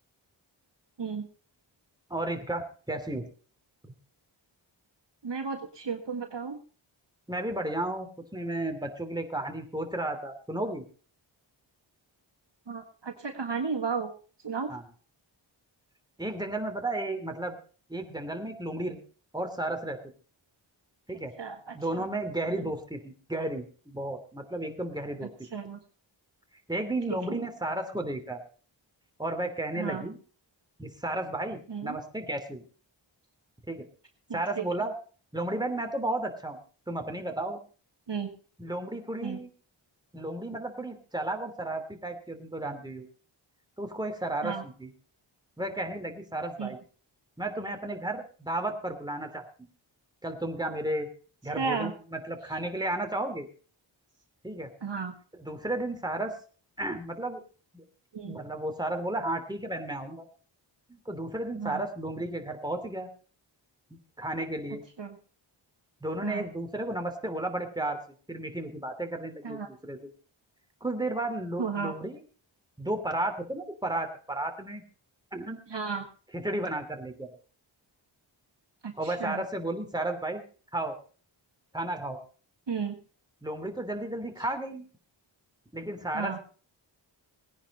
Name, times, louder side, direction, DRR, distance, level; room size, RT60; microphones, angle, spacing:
voice 1, 2.1-3.3 3.8-3.9 7.3-10.8 14.7-14.9 16.2-17.6 17.9-19.0 19.3-20.0 21.1-21.3 21.7-25.3 26.7-28.4 29.2-30.2 30.8-32.6 33.7-33.8 34.3-34.9 35.3-36.6 36.9-37.6 38.6-39.5 40.1-43.1 43.8-44.9 45.6-46.8 47.4-49.7 50.2-51.1 51.4-53.5 54.4-54.7 55.3-56.3 56.8-57.4 57.7-57.8 58.2-60.3 60.9-63.1 63.9-64.8 66.0-68.0 68.3-70.0 70.8-72.2 72.8-74.8 75.3-75.6 76.3-77.3 79.0-80.4 80.7-81.0 81.7-82.2 83.4-84.8 85.7-86.4, right 1 dB, 10° right, 5 dB, 2.9 m, -33 dB
voice 2, 5.2-6.6 12.7-14.1 14.4-14.7 21.4-21.8 25.5-25.8 29.8-30.0 31.7-32.0 38.1-38.3 39.2-39.4 44.4-44.6 46.6-46.7 51.6-51.9 54.8-55.1 58.1-58.4 61.6-61.8 65.0-65.1 66.2-66.4 69.4-69.7 71.6-71.9 75.7-76.0 78.8-78.9 79.2-79.4 82.7-83.0 86.1-86.4, right 5 dB, 60° right, 4 dB, 1.7 m, -33 dB
18.5 x 10.0 x 4.2 m, 0.39 s
cardioid pair, 40°, 47 cm